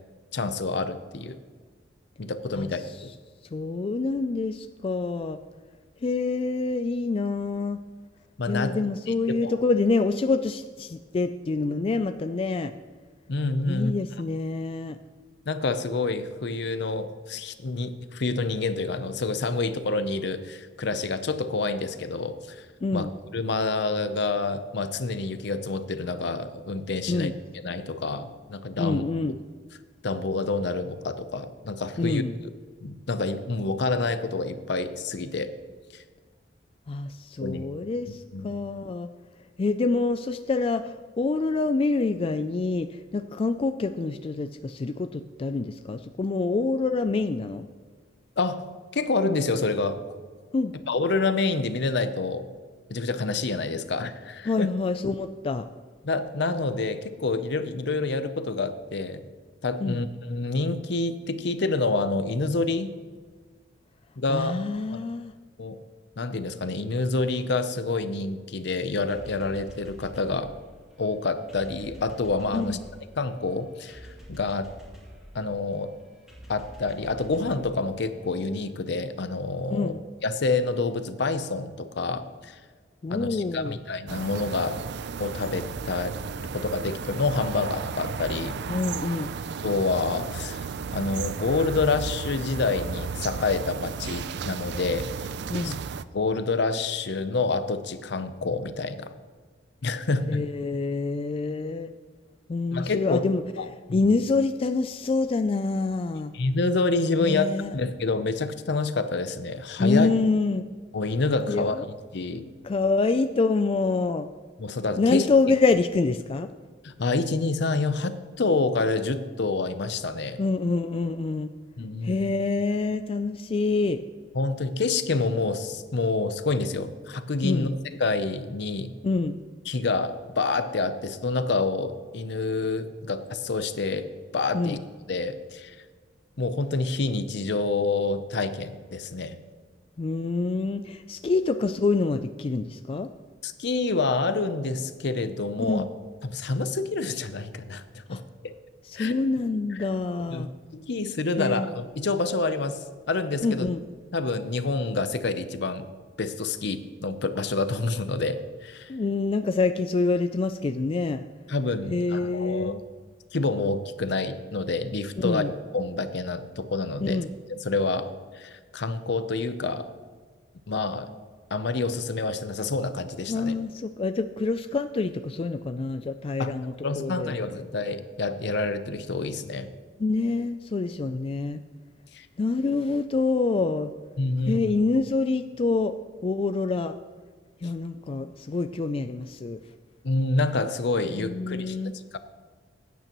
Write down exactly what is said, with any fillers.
チャンスはあるっていう見たことみたい。そうなんですか。へえ、いいな。まあ、いや、でもそういうところでね、お仕事ししてっていうのもね、またね、うんうん。いいですね。なんかすごい冬のに冬の人間というかあのすごい寒いところにいる暮らしがちょっと怖いんですけど、まあ、うん、車が、まあ、常に雪が積もってる中運転しないというん、けないとか、なんかうん、う暖房ん、暖房がどうなるのかとか、なんか冬うん。なんかいもうわからないことがいっぱいすぎて、あ、そここにうですか。え、でも、そしたら、オーロラを見る以外に、なんか観光客の人たちがすることってあるんですか？そこもうオーロラメインなの？あ、結構あるんですよ、それが。うん。やっぱオーロラメインで見れないとめちゃくちゃ悲しいじゃないですか。はいはい、そう思った。な、なので、結構いろいろいろいろやることがあって、た、うん、うん。人気って聞いてるのは、あの、犬ぞりあが、あのなんていうんですかね、犬ぞりがすごい人気でやら、やられてる方が多かったり、あとは、まあ、あ、あの、市うん。内観光が、あの、あったり、あとご飯とかも結構ユニークで、あの、うん。野生の動物、バイソンとか、おあの鹿みお。たいなものがを食べたことができるのハンバーガーがあったり、うんうん。あとはあのゴールドラッシュ時代に栄えた町なので、うん。ゴールドラッシュの跡地観光みたいな。へえ、まあ、面白い。あ、で結構も、犬ぞり楽しそうだな。犬ぞり自分やったんですね。けどめちゃくちゃ楽しかったですね。う早い。ーん。もう犬がいや、可愛いし、かわいいと思もうそうだう。何頭ぐ景色。らいで弾くんですか？あ、いち、に、さん、よん、はち頭からじゅっ頭はいましたね。うんうんうんうん。うんうんうん。へえ、楽しい。本当に景色ももうす、もうすごいんですよ。白銀の世うん界にうん。木がバーってあって、その中を犬が滑走してバーっていくうん。ので、もう本当に非日常体験ですね。うーん。スキーとかそういうのはできるんですか？スキーはあるんですけれどうん。も、多分寒すぎるんじゃないかなって思って。そうなんだ。スキーするなへら、一応場所はあります。あるんですけど、うんうん。多分日本が世界で一番ベストスキーの場所だと思うので、うん、なんか最近そう言われてますけどね。多分、あへえ。の、規模も大きくないので、リフトが1うん。本だけなとこなので、全うん。然それは観光というか、まあ、あまりおすすめはしてなさそうな感じでしたね。ああ、そっか。じゃあクロスカントリーとかそういうのかな。じゃあ平らなあ、とクロスころで。カントリーは絶対や、やられてる人多いですね。ね、そうでしょうね。なるほど。うんうえ、ん。犬ぞりとオーロラ。いや、なんかすごい興味あります。うん、なんかすごいうゆっくりしたーん。時間。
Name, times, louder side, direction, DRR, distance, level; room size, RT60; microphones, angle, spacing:
voice 1, 0.3-1.4 2.2-3.1 8.4-8.7 9.1-9.2 9.4-9.6 13.3-13.9 15.5-22.6 22.9-23.1 23.3-27.3 27.6-29.0 30.0-32.2 32.8-35.5 35.9-36.0 37.4-37.7 38.3-38.5 48.4-48.6 48.9-50.0 50.9-52.5 52.9-54.7 56.0-59.2 59.6-62.9 64.2-64.5 64.9-65.0 65.6-65.8 66.2-70.5 71.0-72.8 73.2-74.7 75.3-75.9 76.5-79.9 80.2-82.6 83.1-84.8 85.2-86.1 86.5-88.6 89.6-90.6 90.9-95.1 95.6-95.7 96.1-99.1 99.8-100.4 102.7-103.2 103.6-104.1 106.3-110.1 110.9-111.8 112.1-112.5 114.6-115.3 116.8-120.4 121.8-122.3 124.3-127.7 128.0-129.0 129.7-134.8 135.1-135.8 136.4-139.4 143.4-145.8 146.2-148.5 149.0-149.2 150.3-152.8 153.1-153.6 154.1-155.9 156.2-158.9 161.5-162.7 163.3-165.4 165.7-167.2 167.5-168.1 168.3-169.9 170.7-171.1 171.5-173.5 176.4-176.5 176.8-179.7 182.1-182.3 184.2-184.7 190.0-191.8, left 3 dB, 65° left, 11 dB, 0.6 m, -28 dB
voice 2, 3.5-5.4 6.0-7.8 8.5-12.7 13.6-15.0 22.8-23.1 27.1-27.3 28.8-29.4 32.0-32.3 36.9-39.1 39.6-47.7 50.5-50.7 54.5-55.7 59.8-60.0 64.3-65.3 72.5-72.8 79.7-80.0 83.0-83.8 88.7-89.3 95.5-95.8 100.3-101.9 102.5-103.4 103.9-106.3 107.2-107.7 109.8-110.7 111.5-111.8 112.6-114.3 115.0-116.5 120.4-121.5 122.0-124.0 127.4-127.8 129.0-129.4 134.5-134.8 140.0-143.1 145.6-145.9 148.1-148.2 148.8-150.5 151.4-151.7 153.4-153.8 158.9-161.3 161.9-162.8 165.2-165.5 167.0-167.3 173.3-177.4 180.0-181.6 182.4-183.9 184.5-185.9 186.2-187.0 187.6-189.6 191.1-191.9, left 3 dB, 30° left, 9 dB, 0.3 m, -26 dB
sound 1, 69.1-78.7, equal, 5° right, 3.0 m, -48 dB
sound 2, 84.1-96.0, right 5 dB, 65° right, 0.4 m, -34 dB
16.0 x 9.3 x 3.0 m, 1.6 s
head